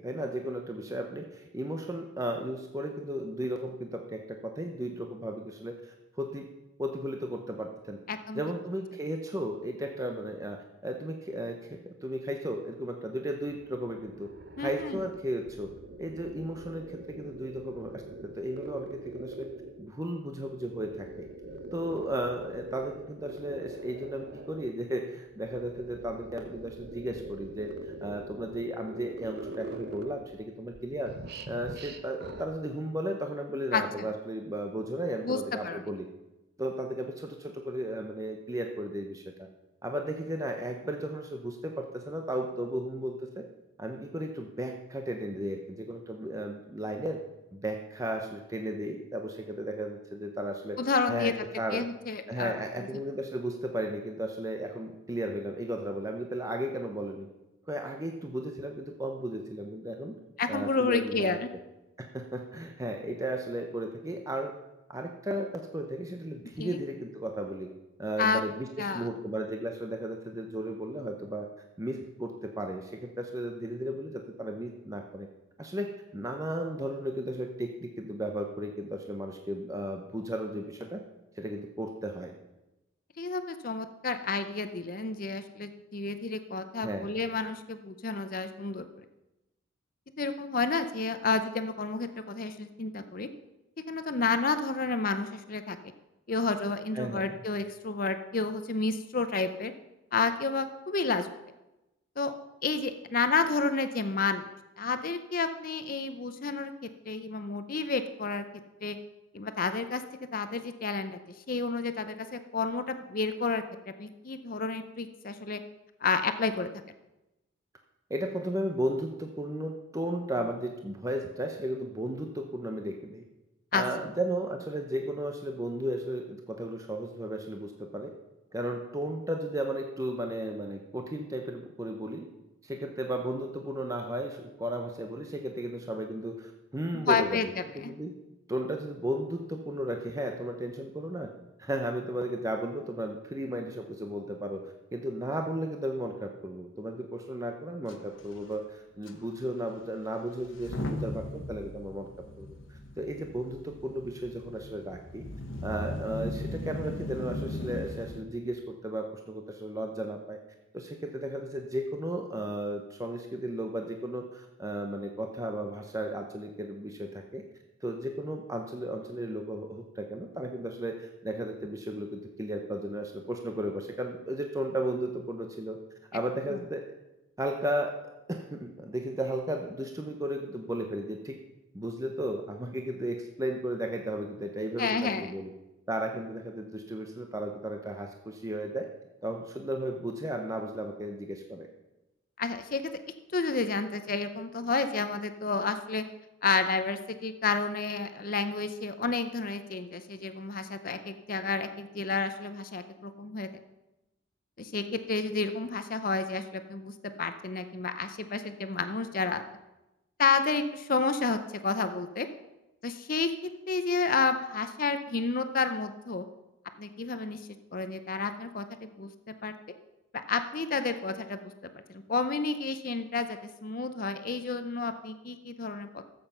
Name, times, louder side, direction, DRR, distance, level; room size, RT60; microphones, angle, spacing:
voice 1, 0.0-6.5 6.8-8.0 8.3-14.3 14.6-15.7 16.0-19.5 19.8-21.3 21.7-31.1 31.5-36.0 36.6-39.5 39.8-43.4 43.8-47.2 47.5-50.8 51.1-51.9 52.3-57.3 57.7-60.1 60.5-61.4 62.0-64.5 64.9-67.7 68.0-71.5 71.8-75.3 75.6-81.0 81.3-82.3 86.8-87.1 96.9-97.4 118.1-123.2 123.7-128.1 128.5-132.3 132.6-138.1 138.5-141.3 141.6-152.1 152.4-155.2 155.6-160.4 160.7-167.4 167.8-175.8 176.1-176.8 177.4-178.0 178.3-181.4 181.7-185.5 185.9-188.9 189.2-191.7, right 1 dB, 15° right, 3 dB, 0.8 m, -35 dB
voice 2, 8.1-8.4 14.6-15.0 33.7-34.1 35.2-35.8 50.8-51.3 51.7-52.5 60.4-61.5 66.6-66.8 68.2-68.4 68.8-69.1 83.2-88.9 90.2-93.3 93.9-95.8 96.3-99.7 100.1-101.3 102.2-102.3 102.6-104.4 104.8-108.4 108.8-109.0 109.3-110.0 110.3-111.2 111.5-113.6 114.0-115.6 116.0-116.7 123.7-123.8 136.9-137.5 137.8-137.9 176.5-176.6 184.8-185.3 192.4-192.8 193.3-196.0 196.4-203.5 204.6-206.9 207.2-209.4 210.2-212.3 212.8-213.3 213.7-216.3 216.8-217.4 217.7-219.5 220.3-221.4 222.1-226.0, left 4 dB, 45° left, 10 dB, 0.6 m, -30 dB
sound 1, 13.4-19.9 20.4-24.7 25.3-30.4 30.7-32.5, right 2 dB, 55° right, 0.8 m, -43 dB
Motor vehicle (road) / Engine starting / Accelerating revving vroom, 147.9-148.0 148.2-148.4 149.1-149.2 150.4-158.2, left 1 dB, 75° left, 1.2 m, -38 dB
13.5 x 7.8 x 5.5 m, 0.96 s
head